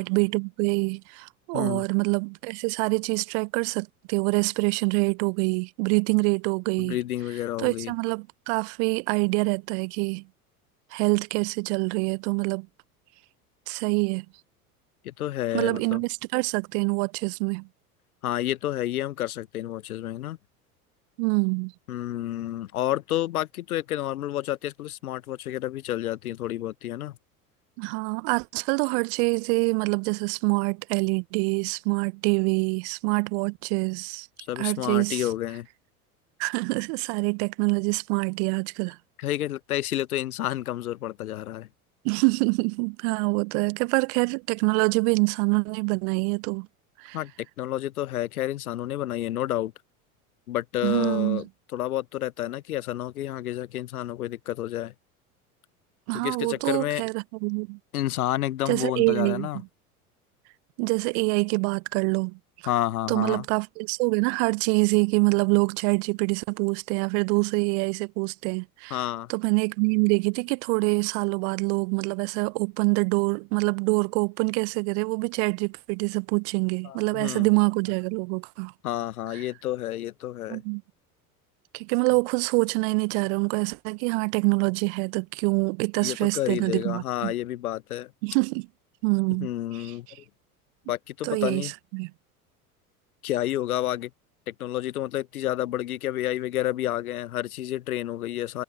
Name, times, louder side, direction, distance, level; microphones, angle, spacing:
voice 1, 0.0-7.0 7.6-10.2 10.9-12.7 13.7-14.2 15.5-17.7 21.2-21.7 27.8-34.3 34.6-35.3 36.4-39.0 42.0-46.7 47.0-47.2 50.8-51.5 56.1-57.8 58.7-59.5 60.8-62.4 63.1-69.0 69.3-78.7 80.5-80.8 81.7-87.3 88.2-88.7 89.0-89.9 91.2-92.1, right 40 dB or more, 45° right, 0.8 m, -25 dB
voice 2, 1.5-1.8 6.8-7.9 15.0-16.0 18.2-20.4 21.9-27.1 34.5-35.7 39.2-41.7 47.1-47.3 47.6-49.7 50.5-51.4 51.7-54.9 56.2-57.0 57.9-59.6 62.7-63.4 68.9-69.3 76.8-77.5 78.8-80.6 86.0-88.1 89.4-90.1 90.9-91.7 93.2-94.1 94.5-98.6, left 13 dB, 70° left, 0.9 m, -30 dB
figure-of-eight pair, 75°, 45 cm